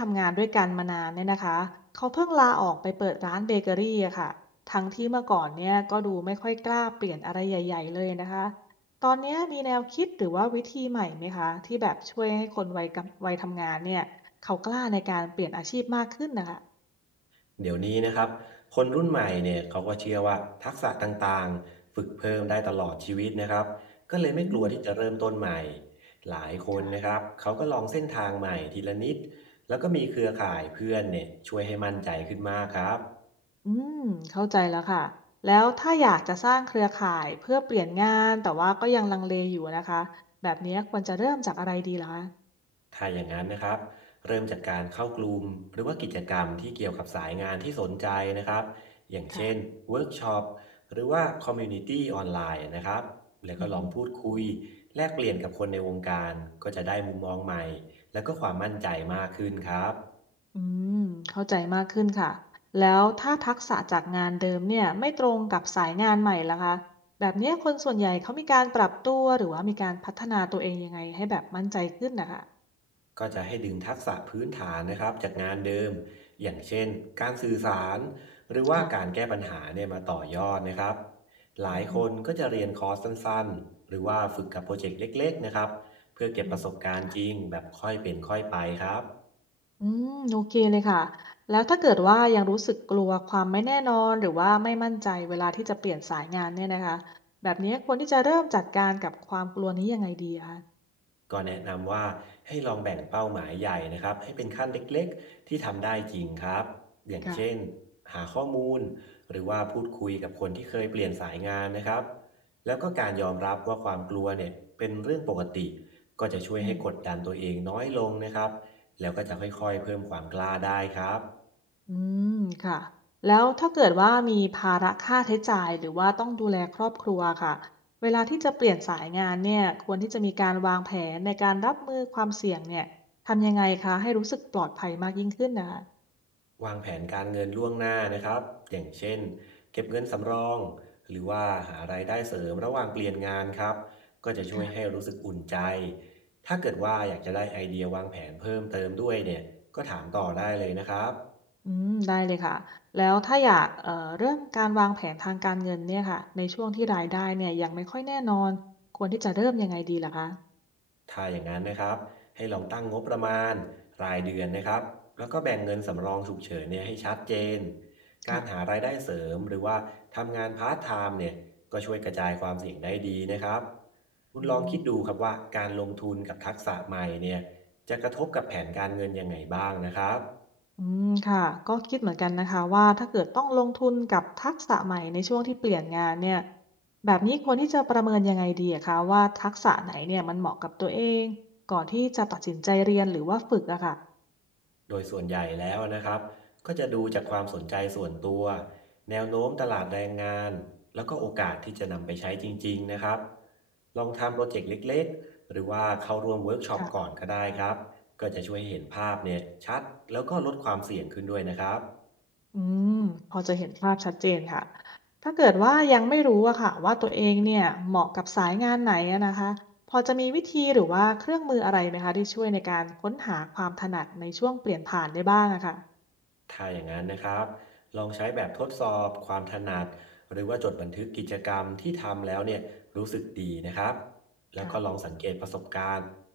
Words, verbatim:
ทำงานด้วยกันมานานเนี่ยนะคะเขาเพิ่งลาออกไปเปิดร้านเบเกอรี่อะค่ะทั้งที่เมื่อก่อนเนี่ยก็ดูไม่ค่อยกล้าเปลี่ยนอะไรใหญ่ๆเลยนะคะตอนเนี้ยมีแนวคิดหรือว่าวิธีใหม่ไหมคะที่แบบช่วยให้คนวัยกับวัยทำงานเนี่ยเขากล้าในการเปลี่ยนอาชีพมากขึ้นนะคะเดี๋ยวนี้นะครับคนรุ่นใหม่เนี่ยเขาก็เชื่อว่าทักษะต่างๆฝึกเพิ่มได้ตลอดชีวิตนะครับก็เลยไม่กลัวอืมที่จะเริ่มต้นใหม่หลายคนนะคค่ะรับเขาก็ลองเส้นทางใหม่ทีละนิดแล้วก็มีเครือข่ายเพื่อนเนี่ยช่วยให้มั่นใจขึ้นมากครับ อืมเข้าใจแล้วค่ะแล้วถ้าอยากจะสร้างเครือข่ายเพื่อเปลี่ยนงานแต่ว่าก็ยังลังเลอยู่นะคะแบบเนี้ยควรจะเริ่มจากอะไรดีล่ะคะถ้าอย่างนั้นนะครับเริ่มจากการเข้ากลุ่มหรือว่ากิจกรรมที่เกี่ยวกับสายงานที่สนใจนะครับอย่างเช่นค่ะเวิร์กช็อปหรือว่าคอมมูนิตี้ออนไลน์นะครับแล้วก็ลองพูอืม ดคุยแลกเปลี่ยนกับคนในวงการก็จะได้มุมมองใหม่แล้วก็ความมั่นใจมากขึ้นครับ อืมเข้าใจมากขึ้นค่ะแล้วถ้าทักษะจากงานเดิมเนี่ยไม่ตรงกับสายงานใหม่ล่ะคะแบบเนี้ยคนส่วนใหญ่เขามีการปรับตัวหรือว่ามีการพัฒนาตัวเองยังไงให้แบบมั่นใจขึ้นนะคะก็จะให้ดึงทักษะพื้นฐานนะครับจากงานเดิมอย่างเช่นการสื่อสารหรือว่าการค่ะแก้ปัญหาเนี่ยมาต่อยอดนะครับหลายคอืมนก็จะเรียนคอร์สสั้นๆหรือว่าฝึกกับโปรเจกต์เล็กๆนะครับเพื่อเก็บประสบการณ์จริงแบบค่อยเป็นค่อยไปครับ อืมโอเคเลยค่ะแล้วถ้าเกิดว่ายังรู้สึกกลัวความไม่แน่นอนหรือว่าไม่มั่นใจเวลาที่จะเปลี่ยนสายงานเนี่ยนะคะแบบนี้ควรที่จะเริ่มจัดการกับความกลัวนี้ยังไงดีคะก็แนะนำว่าให้ลองแบ่งเป้าหมายใหญ่นะครับให้เป็นขั้นเล็กๆที่ทำได้จริงครับอย่างเช่นค่ะ หาข้อมูลหรือว่าพูดคุยกับคนที่เคยเปลี่ยนสายงานนะครับแล้วก็การยอมรับว่าความกลัวเนี่ยเป็นเรื่องปกติก็จะช่วยให้กดดันตัวเองน้อยลงนะครับแล้วก็จะค่อยๆเพิ่มความกล้าได้ครับ อืมค่ะแล้วถ้าเกิดว่ามีภาระค่าใช้จ่ายหรือว่าต้องดูแลครอบครัวค่ะเวลาที่จะเปลี่ยนสายงานเนี่ยควรที่จะมีการวางแผนในการรับมือความเสี่ยงเนี่ยทำยังไงคะให้รู้สึกปลอดภัยมากยิ่งขึ้นนะคะวางแผนการเงินล่วงหน้านะครับอย่างเช่นเก็บเงินสำรองหรือว่าหารายได้เสริมระหว่างเปลี่ยนงานครับก็จะช่วยให้ค่ะรู้สึกอุ่นใจถ้าเกิดว่าอยากจะได้ไอเดียวางแผนเพิ่มเติมด้วยเนี่ยก็ถามต่อได้เลยนะครับ อืมได้เลยค่ะแล้วถ้าอยากเอ่อเริ่มการวางแผนทางการเงินเนี่ยค่ะในช่วงที่รายได้เนี่ยยังไม่ค่อยแน่นอนควรที่จะเริ่มยังไงดีล่ะคะถ้าอย่างนั้นนะครับให้ลองตั้งงบประมาณรายเดือนนะครับแล้วก็แบ่งเงินสำรองฉุกเฉินเนี่ยให้ชัดเจนการหาค่ะ รายได้เสริมหรือว่าทำงานพาร์ทไทม์เนี่ยก็ช่วยกระจายความเสี่ยงได้ดีนะครับคุณลองคิดดูครับว่าการลงทุนกับทักษะใหม่เนี่ยจะกระทบกับแผนการเงินยังไงบ้างนะครับ อืมค่ะก็คิดเหมือนกันนะคะว่าถ้าเกิดต้องลงทุนกับทักษะใหม่ในช่วงที่เปลี่ยนงานเนี่ยแบบนี้ควรที่จะประเมินยังไงดีอะคะว่าทักษะไหนเนี่ยมันเหมาะกับตัวเองก่อนที่จะตัดสินใจเรียนหรือว่าฝึกอะค่ะโดยส่วนใหญ่แล้วนะครับก็จะดูจากความสนใจส่วนตัวแนวโน้มตลาดแรงงานแล้วก็โอกาสที่จะนำไปใช้จริงๆนะครับลองทำโปรเจกต์เล็กๆหรือว่าเข้าร่วมเวิร์กช็อปก่อนค่ะก็ได้ครับก็จะช่วยให้เห็นภาพเนี่ยชัดแล้วก็ลดความเสี่ยงขึ้นด้วยนะครับ อืมพอจะเห็นภาพชัดเจนค่ะถ้าเกิดว่ายังไม่รู้อะค่ะว่าตัวเองเนี่ยเหมาะกับสายงานไหนอะนะคะพอจะมีวิธีหรือว่าเครื่องมืออะไรไหมคะที่ช่วยในการค้นหาความถนัดในช่วงเปลี่ยนผ่านได้บ้างอะค่ะถ้าอย่างนั้นนะครับลองใช้แบบทดสอบความถนัดหรือว่าจดบันทึกกิจกรรมที่ทำแล้วเนี่ยรู้สึกดีนะครับแล้วก็ลองค่ะ สังเกตประสบการณ์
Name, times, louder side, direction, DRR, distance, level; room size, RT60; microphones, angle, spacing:
voice 1, 0.0-1.7 1.9-4.3 4.7-8.5 9.0-14.0 14.4-16.6 24.4-24.7 26.8-27.0 33.6-35.1 35.4-42.3 49.3-49.5 53.6-53.9 60.5-62.4 62.7-66.8 67.2-72.4 78.8-78.9 81.7-82.0 86.4-86.7 89.8-97.0 97.4-100.6 107.2-107.4 116.6-116.8 121.9-122.9 123.2-127.6 128.0-132.9 133.3-135.8 144.5-144.7 151.6-158.6 159.0-160.4 168.3-168.4 174.4-174.8 180.8-186.4 187.0-191.3 191.7-193.9 206.8-206.9 212.5-215.0 215.2-219.6 219.9-225.8 234.6-234.8, left 2 dB, 15° left, 12 dB, 0.6 m, -26 dB
voice 2, 17.6-33.0 42.9-53.0 53.4-57.8 58.1-60.0 73.2-81.0 81.6-83.6 83.9-85.7 86.2-89.0 101.3-106.7 107.1-107.7 108.1-112.1 112.7-114.5 114.8-115.7 116.2-118.5 119.0-121.2 136.6-138.4 138.7-140.7 141.1-143.8 144.2-145.9 146.4-149.4 149.7-151.1 161.1-162.0 162.4-163.6 164.0-164.8 165.2-167.7 168.2-171.3 171.7-173.6 174.3-177.4 177.9-180.2 194.9-196.2 196.6-198.6 199.1-200.6 200.9-203.2 203.9-205.1 205.5-207.8 208.2-209.8 210.1-211.8 226.5-227.7 227.9-234.0 234.5-236.0, right 4 dB, 75° right, 3 dB, 2.4 m, -31 dB
18.0 x 10.5 x 4.8 m, 0.66 s
cardioid pair, 90°, 30 cm